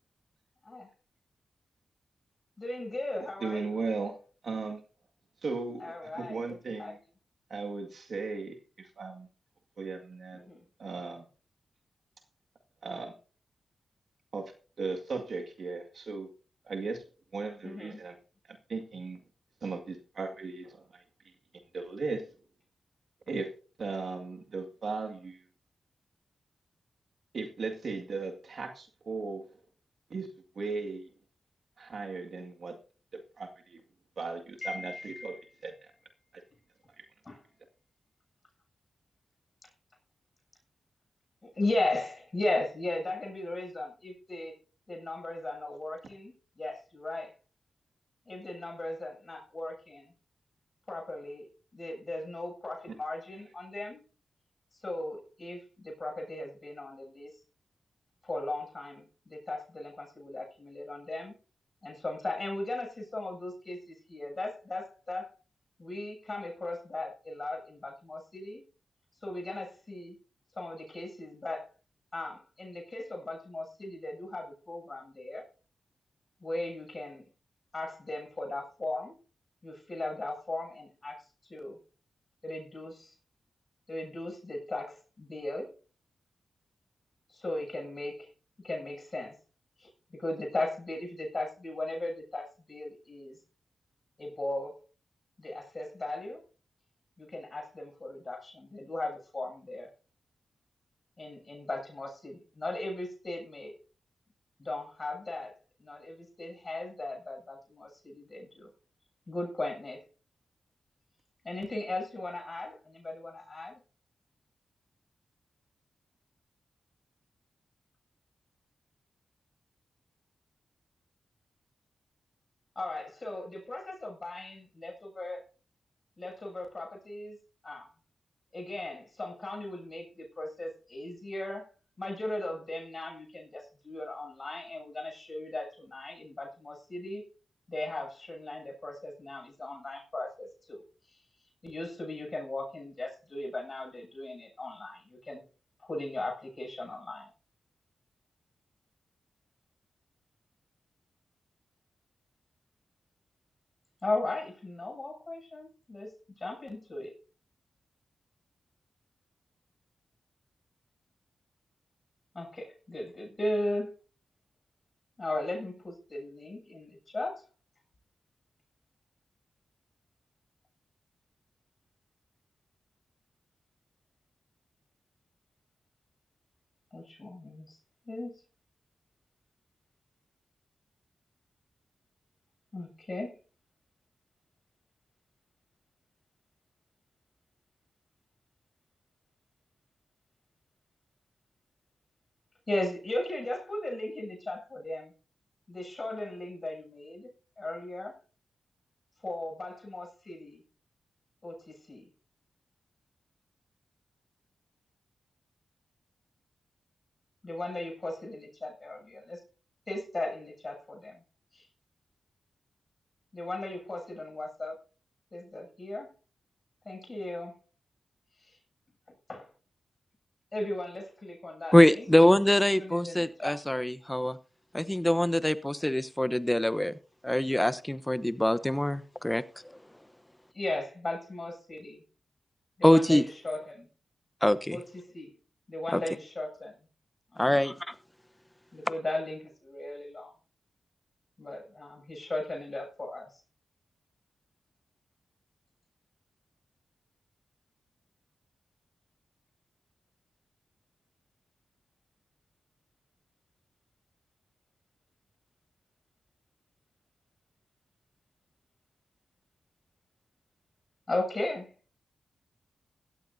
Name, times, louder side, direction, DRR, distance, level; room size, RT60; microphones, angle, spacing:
voice 1, 2.6-3.7 5.8-6.9 10.3-10.6 17.6-18.0 34.6-35.4 37.2-37.4 41.4-44.6 44.9-47.3 48.3-50.1 50.9-51.5 51.7-54.0 54.8-57.3 58.2-61.3 61.8-65.3 65.8-68.6 69.2-70.2 70.6-71.7 72.1-75.4 76.4-77.2 77.7-79.2 79.6-81.2 81.5-81.8 82.4-83.1 83.9-85.7 87.3-88.3 88.6-89.3 89.8-93.4 94.2-94.8 95.4-96.4 97.2-99.9 101.2-103.7 104.6-105.5 105.8-108.7 109.3-110.0 111.4-113.8 122.8-125.4 126.2-127.4 127.6-127.9 128.5-131.7 132.0-137.2 137.7-140.8 141.6-145.4 145.8-147.3 154.0-157.2 162.3-163.9 165.2-167.4 176.9-177.8 178.1-178.4 182.7-183.4 192.7-195.1 195.7-197.3 197.6-198.2 199.2-200.6 201.4-202.1 207.4-209.4 209.9-211.2 211.5-211.7 213.3-214.8 215.3-216.1 216.8-217.6 218.4-218.6 219.3-219.5 220.5-222.1 222.8-223.6 230.5-232.0 232.8-233.9 234.7-235.3 235.7-236.7 237.3-237.6 238.7-240.3 241.4-243.4 261.1-261.7, left 2 dB, 40° left, 2 dB, 7.4 m, -37 dB
voice 2, 3.4-4.2 4.4-4.8 5.4-7.0 7.5-9.3 9.8-10.4 10.8-11.2 12.8-13.1 14.3-14.5 14.8-16.3 16.6-17.0 17.3-18.2 18.7-19.2 19.6-21.0 21.7-22.2 23.3-23.5 23.8-25.4 27.3-29.4 30.1-30.3 30.6-31.1 31.8-32.8 33.4-33.8 34.2-35.7 37.0-37.1 52.9-53.0, right 4 dB, 70° right, 3 dB, 2.1 m, -36 dB
voice 3, 221.7-224.4 224.7-226.9 227.2-229.4 232.8-233.2 234.4-234.8 235.9-236.0 237.4-237.9, left 1 dB, 10° left, 13 dB, 0.9 m, -24 dB
16.5 x 14.0 x 2.7 m, 0.38 s
cardioid pair, 60°, 0 cm